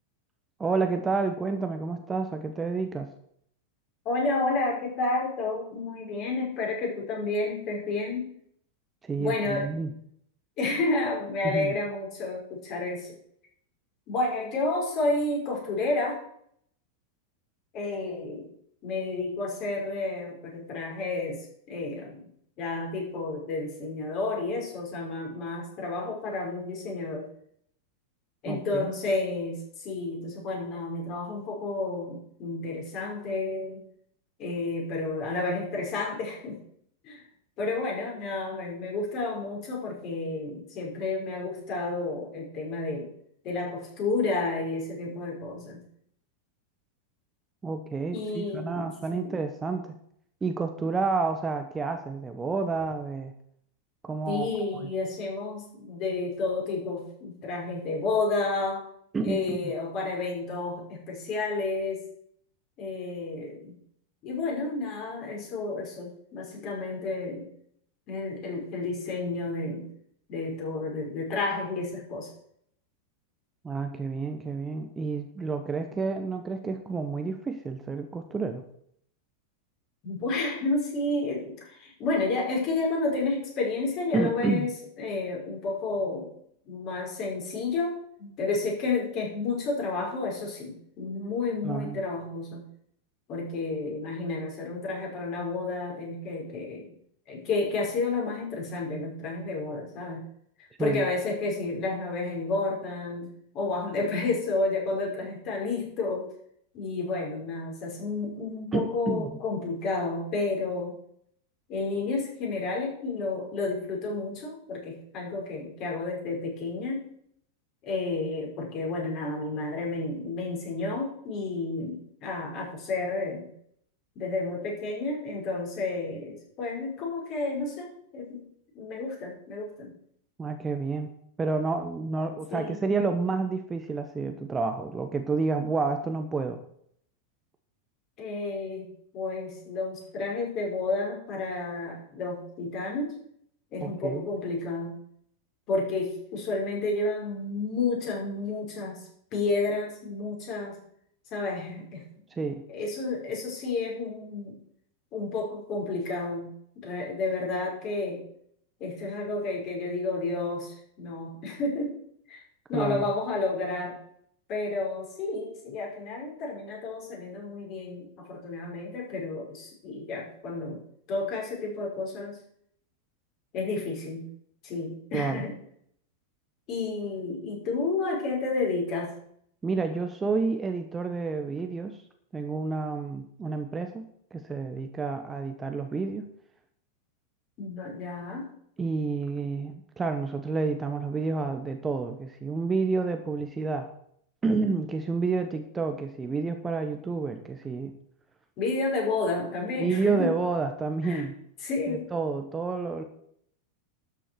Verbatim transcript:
Hola, ¿qué tal? Cuéntame, ¿cómo estás? ¿A qué te dedicas? Hola, hola, ¿qué tal? Todo muy bien, espero que tú también estés bien. Sí, estoy Bueno, bien. me alegra mucho escuchar eso. Bueno, yo soy costurera, eh, me dedico a hacer eh, pues, trajes eh, ya tipo de diseñador y eso, o sea, ma- más, trabajo para un diseñador. Ok, Entonces, sí, entonces, bueno, nada, mi trabajo es un poco interesante, eh, pero a la vez estresante. Pero bueno, nada, me, me gusta mucho porque siempre me ha gustado el tema de, de la costura y ese tipo de cosas. ok, sí, Y suena, suena interesante. ¿Y costura, o sea, qué haces? ¿De boda? ¿De cómo, cómo sí, es? hacemos de todo tipo, trajes de boda, eh, o para eventos especiales. eh, y bueno, nada, eso, eso, básicamente el, el, el diseño de, de todo, de, de trajes y esas cosas. Ah, qué bien, qué bien. ¿Y lo crees que, no crees que es como muy difícil ser costurero? Bueno, sí. Bueno, ya es que ya cuando tienes experiencia ya lo ves eh, un poco más sencillo, pero sí es que, que es mucho trabajo, eso sí, muy, muy Claro, trabajoso. Porque imagínate, hacer un traje para una boda, tienes que, que, que, que ha sido lo más estresante, los trajes de boda, ¿sabes? Porque a sí, veces que si las novias engordan o bajan de peso, ya cuando el traje está listo, y bueno, nada, se hace un, un poco complicado, pero en líneas generales lo, lo disfruto mucho porque es algo que, que hago desde pequeña, eh, porque bueno, nada, mi madre me, me enseñó y a, a coser eh, desde muy pequeña, entonces, pues es como que, no sé, eh, me gusta, me gusta. ah, qué bien. Pero no, no, o sea, ¿qué Sí. sería lo más difícil así de tu trabajo? Lo que tú digas, wow, esto no puedo. Eh, pues los trajes de boda para los gitanos es un Ok, poco complicado porque usualmente llevan muchas, muchas piedras, muchas, ¿sabes? sí. Eso, eso sí es un, un poco complicado. Re- De verdad que esto es algo que, que yo digo, Dios, no. No lo Claro. vamos a lograr. Pero sí, sí, al final termina todo saliendo muy bien, afortunadamente, pero sí, ya cuando toca ese tipo de cosas es difícil, sí. Claro. ¿Y, y tú a qué te dedicas? Mira, yo soy editor de vídeos. Tengo una, una empresa que se dedica a editar los vídeos. No, ya, Y claro, nosotros le editamos los vídeos a- de todo. Que si un vídeo de publicidad, que si un vídeo de TikTok, que si vídeos para YouTuber, que si vídeo de boda también. vídeos de bodas también. De Sí, todo, todo lo.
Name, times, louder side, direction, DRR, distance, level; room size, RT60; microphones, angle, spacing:
voice 1, 0.6-3.1 9.0-9.9 11.4-11.8 28.5-28.9 47.6-49.9 50.4-53.3 54.0-54.5 54.7-54.8 59.1-59.6 73.6-78.6 84.1-84.7 91.6-92.0 100.8-101.0 108.7-109.4 130.4-131.1 131.4-136.6 143.8-144.2 152.3-152.6 162.7-163.1 175.1-175.4 179.6-182.0 182.3-186.3 188.8-193.9 194.4-197.9 199.8-201.3 201.9-203.0, right 4 dB, 15° right, 6 dB, 1.2 m, -29 dB
voice 2, 4.0-8.3 9.2-9.7 10.6-13.2 14.1-16.2 17.7-18.5 18.8-22.2 22.6-27.3 28.4-33.8 34.4-36.6 37.0-37.2 37.6-43.1 43.4-45.8 48.1-49.4 54.3-58.9 59.2-62.1 62.8-63.7 64.2-67.5 68.1-69.9 70.3-72.3 80.0-86.3 86.7-92.6 93.3-96.9 97.3-100.2 100.8-103.3 103.5-106.3 106.7-111.0 111.7-117.1 117.8-123.5 124.2-128.5 128.7-129.9 132.5-132.8 138.2-138.9 139.1-143.2 143.7-145.0 145.7-150.8 151.3-152.0 152.7-154.6 155.1-158.2 158.8-162.0 162.3-162.4 162.7-164.0 164.5-170.8 171.1-172.4 173.5-174.2 174.6-175.6 176.7-179.2 187.6-188.5 198.6-200.3 201.0-201.3 201.6-202.1, left 3 dB, 40° left, -1 dB, 5.7 m, -31 dB
12.5 x 7.6 x 6.3 m, 0.66 s
figure-of-eight pair, 90°, 0 cm